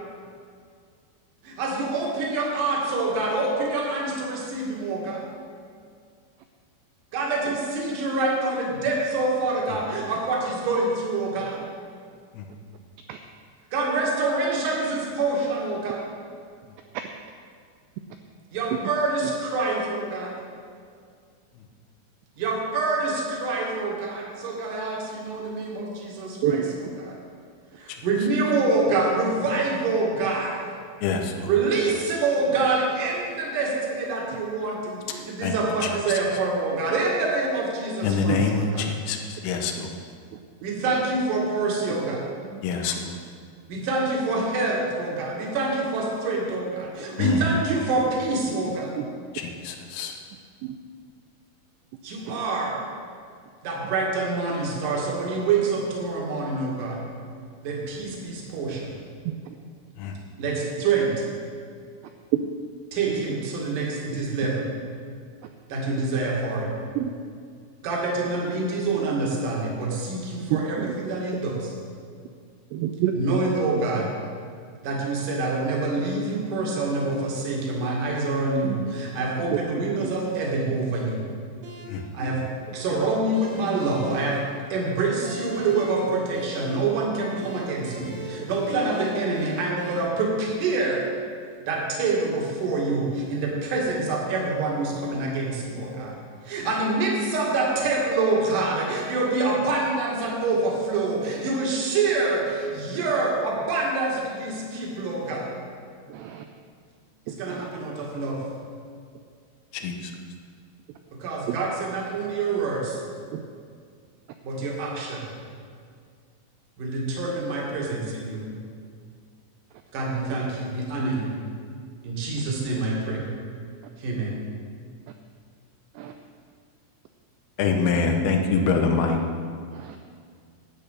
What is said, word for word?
As you open your hearts, oh God, open your hands to receive him, oh God. God, let him seek you right now in the depths, oh Father God, of what he's going through, oh God. God, restoration is his portion, oh God. Your earnest cry, oh God. Your earnest cry, oh God. So God, I ask you in the name of Jesus Christ, oh God. Renew, oh God, revive, oh God. Yes. Release him, oh God, in the destiny that you want him to. It is a desire for him, oh God. In the name of Jesus. In the name of Jesus. Yes, Lord. We thank you for mercy, oh God. Yes, Lord. We thank you for health, oh God. We thank you for strength, oh God. We thank you for peace, oh God. Jesus. You are that bright and morning star. So when he wakes up tomorrow morning, oh God, let peace be his portion. Mm. Let strength take him to the next this level that you desire for him. God, let him not meet his own understanding, but seek you for everything that he does. Knowing, oh God, that you said, I will never leave you, person, I will never forsake you. My eyes are on you. I have opened the windows of heaven over you. I have surrounded you with my love. I have embraced you with a web of protection. No one can come against me. No plan of the enemy. I am going to prepare that table before you in the presence of everyone who's coming against you, oh God. And in the midst of that table, oh God, there will be abundance and overflow. You will share your abundance with these people, oh God. It's going to happen out of love. Jesus. Because God said not only your words, but your action will determine my presence in you. God, we thank you. We honor you. In Jesus' name I pray. Amen. Amen. Thank you, Brother Mike.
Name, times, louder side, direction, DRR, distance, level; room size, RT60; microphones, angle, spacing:
voice 1, 1.4-5.2 7.1-11.7 13.7-16.0 18.5-20.3 22.4-27.2 27.8-30.7 31.5-38.9 40.6-42.3 43.7-48.9 52.0-52.8 53.6-57.0 57.6-59.0 60.4-61.2 62.9-64.7 65.7-66.8 67.8-71.7 73.1-74.1 74.8-81.3 82.1-82.4 82.7-84.4 84.7-91.0 91.6-96.1 96.4-105.5 107.3-108.4 111.2-113.0 114.4-115.3 116.8-118.5 119.9-121.3 122.0-123.3 124.0-124.4, right 3 dB, 50° right, -2 dB, 3.0 m, -26 dB
voice 2, 26.4-27.0 38.3-38.4 49.0-49.1 50.6-50.8 52.3-52.4 62.3-62.4 67.0-67.1 70.5-70.9 72.7-73.2 78.6-79.0 79.5-79.6 106.1-106.4 107.3-107.7 111.5-111.6 113.3-113.4 126.0-126.1 129.7-130.0, right 11 dB, 90° right, 6 dB, 2.5 m, -27 dB
voice 3, 31.0-31.5 35.4-35.5 35.8-35.9 38.0-39.9 42.6-43.1 47.2-47.5 49.3-50.1 60.0-60.1 81.8-82.0 109.7-110.1 127.6-129.2, left 5 dB, 75° left, 3 dB, 2.4 m, -25 dB
sound 1, 81.6-90.0, left 1 dB, 70° right, 4.7 m, -40 dB
11.0 x 9.0 x 6.6 m, 2.2 s
omnidirectional pair, 5.6 m